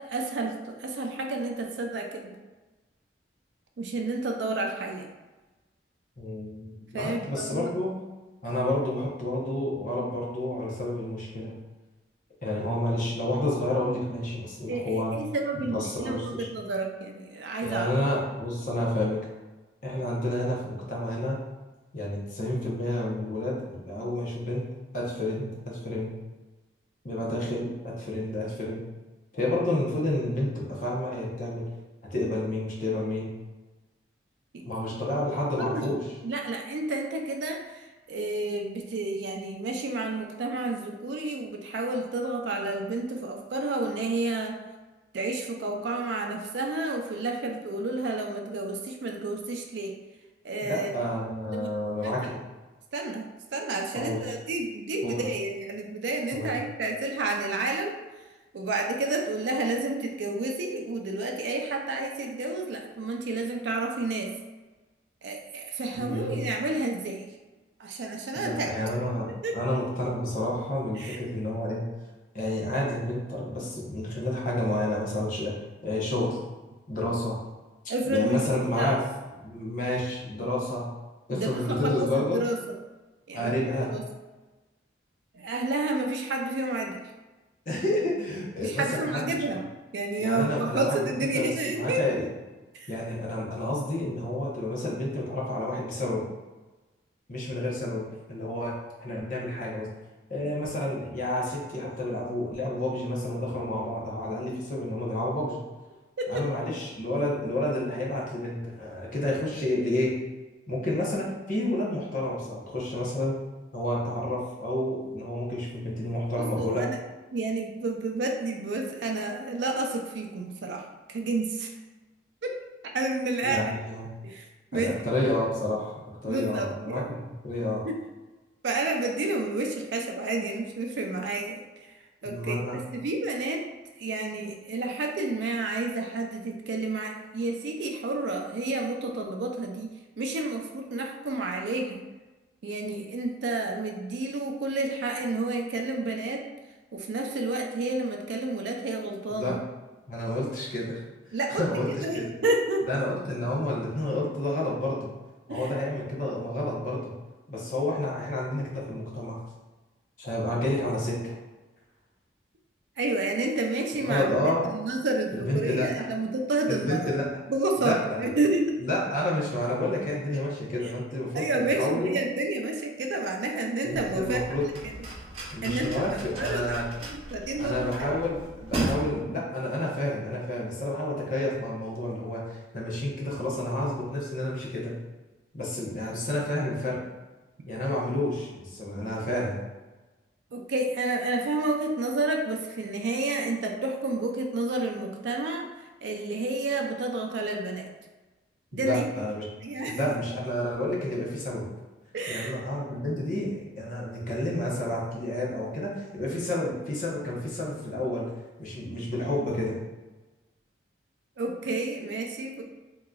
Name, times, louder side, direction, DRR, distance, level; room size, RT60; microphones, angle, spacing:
voice 1, 0.0-2.4 3.8-5.1 6.9-7.7 14.7-17.9 34.5-34.6 35.6-35.9 36.2-44.6 45.1-50.0 50.4-51.1 51.5-51.7 52.0-52.1 52.9-58.0 58.5-64.3 65.2-67.2 67.8-68.7 69.4-69.6 71.0-71.2 77.9-79.0 81.3-82.6 83.3-83.5 83.9-84.0 85.3-87.0 88.6-89.6 89.9-92.1 92.7-92.9 106.2-106.4 116.4-117.0 117.3-121.7 122.4-122.6 122.9-123.6 124.2-124.5 124.7-125.1 126.2-127.2 127.8-128.0 128.6-133.6 134.0-139.9 140.2-142.0 142.6-146.4 146.9-149.6 151.3-151.7 152.0-152.8 155.5-155.7 163.0-167.2 167.5-168.8 170.8-170.9 171.3-174.4 174.8-174.9 175.6-176.0 176.4-178.2 178.8-178.9 190.5-197.9 198.7-199.1 199.6-200.0 202.1-202.5 211.4-212.6, right 2 dB, 80° right, 2 dB, 0.4 m, -30 dB
voice 2, 6.2-7.9 8.4-11.5 12.4-15.1 15.5-16.5 17.6-19.2 19.8-21.4 21.9-24.6 24.9-26.1 27.0-28.8 29.3-31.6 32.1-33.3 34.6-36.0 50.6-52.3 53.9-54.2 55.0-55.3 56.3-56.5 65.9-66.3 68.3-69.3 69.5-71.8 72.3-75.5 75.8-76.4 76.9-77.4 78.1-79.0 79.4-80.8 81.3-82.4 83.3-83.9 87.7-89.3 90.2-91.0 91.3-92.3 92.9-96.2 97.3-98.0 98.3-98.7 99.0-99.9 100.3-105.6 106.3-110.1 110.7-113.3 113.7-116.9 123.4-124.1 124.7-127.8 132.2-132.8 149.3-149.6 150.1-151.0 151.6-152.3 152.9-155.1 155.5-157.1 157.5-159.4 160.2-161.4 164.0-164.7 165.3-166.1 166.7-167.3 167.8-168.3 168.8-171.4 171.8-172.1 173.8-174.6 175.5-176.8 177.6-184.9 185.5-187.0 187.7-189.6 198.7-199.4 199.9-201.6 202.3-208.3 208.6-209.8, left 1 dB, 50° left, -4 dB, 0.9 m, -30 dB
sound 1, 173.9-179.0, right 1 dB, 35° right, 0.6 m, -36 dB
3.8 x 2.9 x 2.3 m, 1.2 s
head